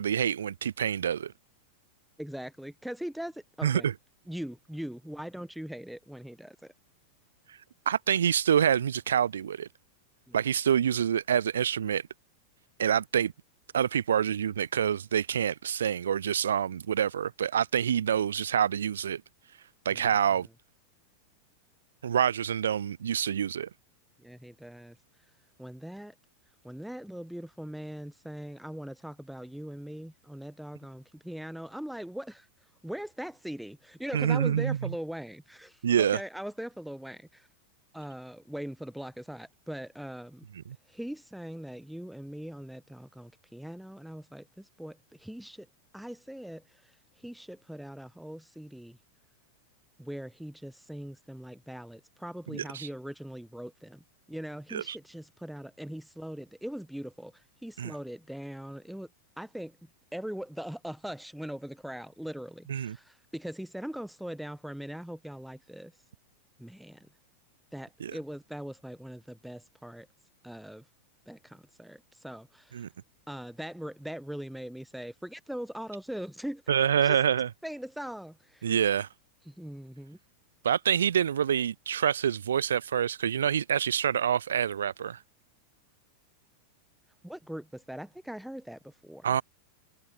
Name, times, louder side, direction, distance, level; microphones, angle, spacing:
voice 1, 0.0-1.3 3.6-3.9 7.9-9.7 10.3-12.0 12.8-13.3 13.7-19.2 19.9-20.5 22.0-23.7 34.1-34.8 35.8-36.2 52.5-52.9 54.7-55.0 57.8-57.9 62.7-63.0 68.0-68.1 72.7-72.9 76.7-77.5 78.6-79.1 80.6-85.2 89.2-89.4, right 9 dB, 65° right, 0.4 m, -26 dB
voice 2, 2.2-3.9 4.3-6.7 10.3-10.4 19.9-20.1 24.2-25.0 25.6-26.2 26.6-32.5 32.8-37.5 37.9-40.5 40.9-45.7 45.9-49.0 50.0-59.1 59.4-65.9 66.6-67.1 67.7-70.1 70.4-70.8 71.3-72.8 73.3-76.6 77.0-77.2 77.6-78.7 79.4-80.2 87.2-89.3, equal, ahead, 1.3 m, -41 dB
figure-of-eight pair, 90°, 0 cm